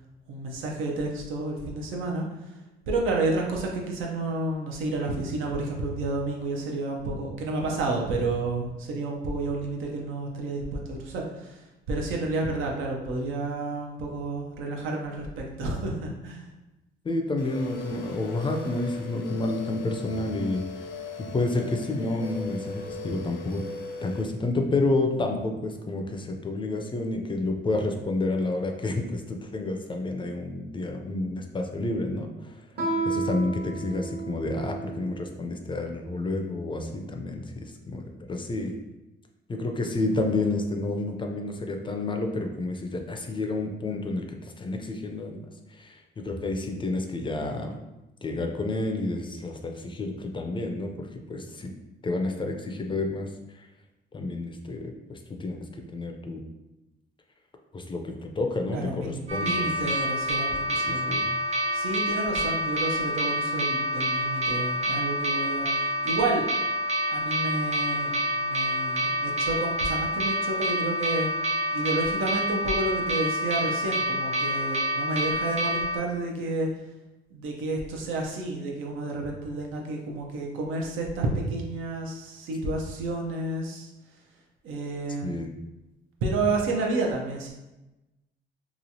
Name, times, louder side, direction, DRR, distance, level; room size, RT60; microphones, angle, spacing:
voice 1, 0.3-2.3 2.9-11.6 11.9-16.5 58.7-61.4 61.7-65.7 66.0-66.5 67.1-71.3 71.7-76.7 77.3-83.9 84.6-85.4 86.2-87.5, right 2 dB, 85° right, 0 dB, 0.6 m, -30 dB
voice 2, 17.0-20.6 21.2-23.6 24.0-32.6 33.0-38.8 39.5-47.8 48.2-51.7 52.0-53.3 53.5-53.7 54.1-56.4 57.7-59.7 60.7-61.3 85.2-85.5, left 2 dB, 25° left, 4 dB, 0.4 m, -30 dB
sound 1, 17.4-24.2, left 4 dB, 75° left, 0.6 m, -39 dB
Guitar, 32.7-35.2, right 3 dB, 55° right, 1.0 m, -31 dB
sound 2, 59.3-76.0, equal, 35° right, 0.6 m, -27 dB
3.0 x 2.4 x 2.7 m, 1.0 s
cardioid pair, 90°, 20 cm